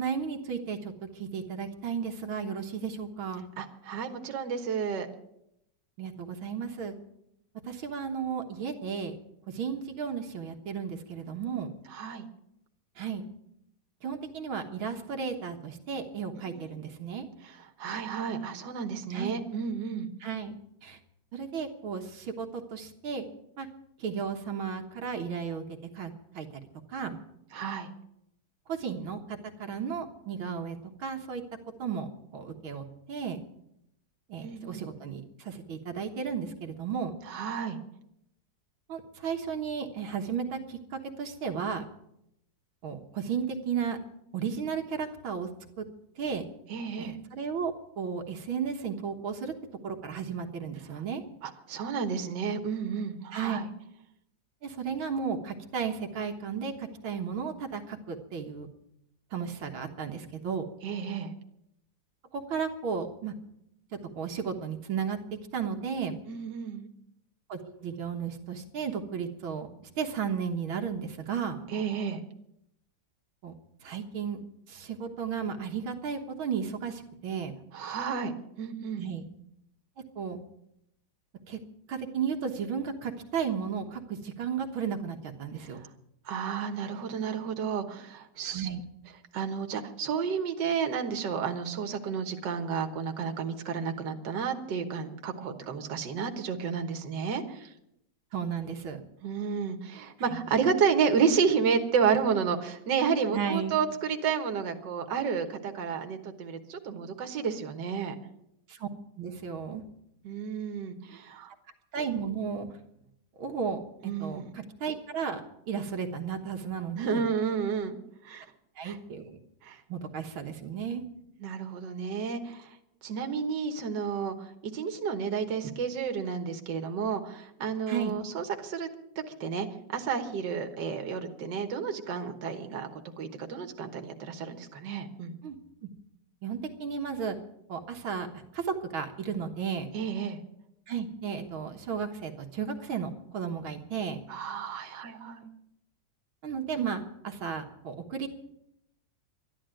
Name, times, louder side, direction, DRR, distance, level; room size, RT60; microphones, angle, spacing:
voice 1, 0.0-3.4 6.0-7.0 7.7-9.2 9.5-11.7 13.0-13.2 14.0-17.3 19.1-19.4 20.2-20.5 20.8-21.0 21.3-23.2 23.6-23.7 24.0-25.6 26.0-26.5 26.9-27.2 28.7-31.4 31.8-33.4 34.3-37.1 38.9-41.9 42.8-44.0 44.3-45.5 45.8-45.9 46.2-46.5 47.0-49.5 49.8-51.2 53.3-53.6 54.6-58.7 59.3-60.6 62.3-63.3 64.2-65.2 65.5-66.2 67.5-69.7 70.0-71.6 73.4-73.5 73.8-74.4 74.7-77.5 79.0-79.3 80.0-80.4 81.5-81.6 81.9-85.8 88.4-88.8 98.3-99.0 100.3-100.4 103.3-103.8 108.7-108.9 109.2-109.8 111.9-112.7 113.4-115.4 115.7-117.3 118.8-119.4 119.9-121.1 127.9-128.2 135.4-135.6 136.4-137.4 137.7-139.9 140.9-144.2 146.4-148.3, right 6 dB, 80° right, 4 dB, 2.1 m, -34 dB
voice 2, 3.6-5.1 11.9-12.3 16.4-16.7 17.4-17.5 17.8-20.1 27.5-27.9 34.4-34.9 37.3-37.8 46.7-47.2 51.4-53.7 60.8-61.3 66.3-66.9 71.7-72.2 77.7-78.3 78.6-79.1 85.6-85.9 86.3-88.7 89.3-97.7 99.2-108.2 110.2-111.5 114.0-114.5 117.0-118.0 118.2-118.5 118.8-119.0 119.6-119.8 121.4-122.7 123.0-124.4 124.7-128.9 129.4-129.7 129.9-132.9 133.2-135.3 139.9-140.4 144.3-145.5, right 6 dB, 60° right, 5 dB, 2.0 m, -31 dB
12.5 x 11.5 x 9.0 m, 0.79 s
omnidirectional pair, 2.2 m